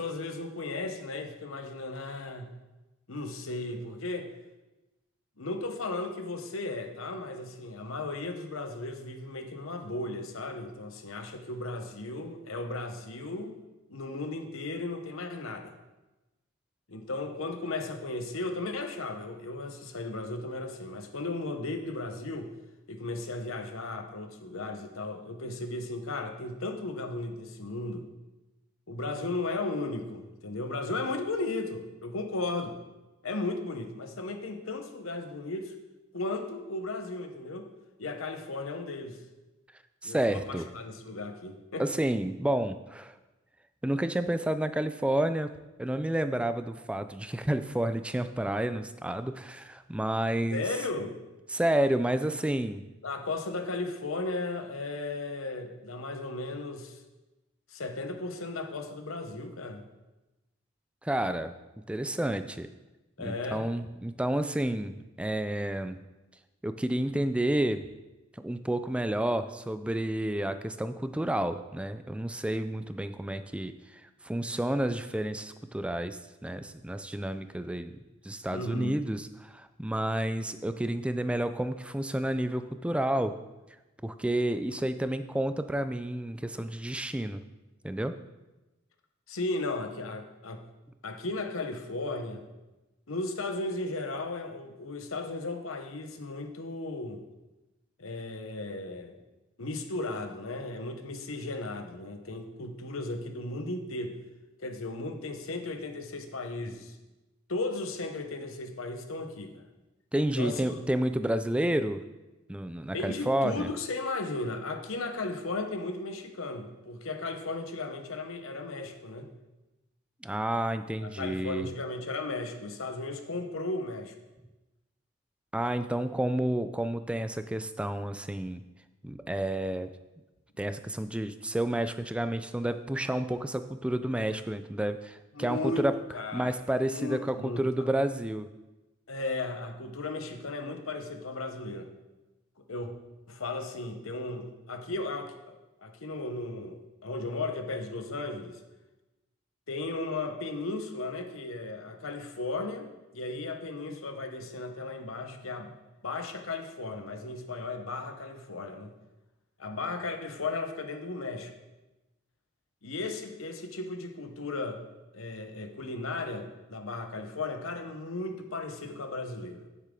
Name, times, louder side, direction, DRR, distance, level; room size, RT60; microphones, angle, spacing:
voice 1, 0.0-2.5 3.1-4.3 5.4-13.6 13.9-15.7 16.9-22.5 22.9-28.1 28.9-32.8 33.2-35.7 36.1-37.7 38.0-39.2 40.0-41.9 50.5-51.2 53.0-57.0 57.7-59.8 63.2-63.7 78.5-79.0 89.3-90.6 91.0-92.4 93.1-97.2 98.0-99.1 99.6-104.2 104.6-107.0 107.5-109.6 110.4-110.9 112.9-119.3 121.0-124.1 135.3-136.6 136.9-137.9 139.1-141.9 142.7-142.9 143.3-145.5 145.8-148.6 149.7-155.7 156.0-158.9 159.6-161.5 162.8-164.8 165.1-169.6, left 2 dB, 90° left, 5 dB, 1.0 m, -35 dB
voice 2, 40.0-40.7 41.8-43.1 43.8-45.5 45.8-50.6 51.5-52.9 61.0-61.6 61.9-62.7 63.2-66.0 66.6-67.8 68.4-78.0 78.2-83.3 84.0-87.4 87.8-88.1 110.1-112.0 112.5-113.7 120.2-121.7 125.5-128.6 129.0-129.9 130.6-136.0 136.3-138.5, right 1 dB, 5° right, 10 dB, 0.3 m, -30 dB
9.7 x 7.4 x 3.8 m, 1.1 s
head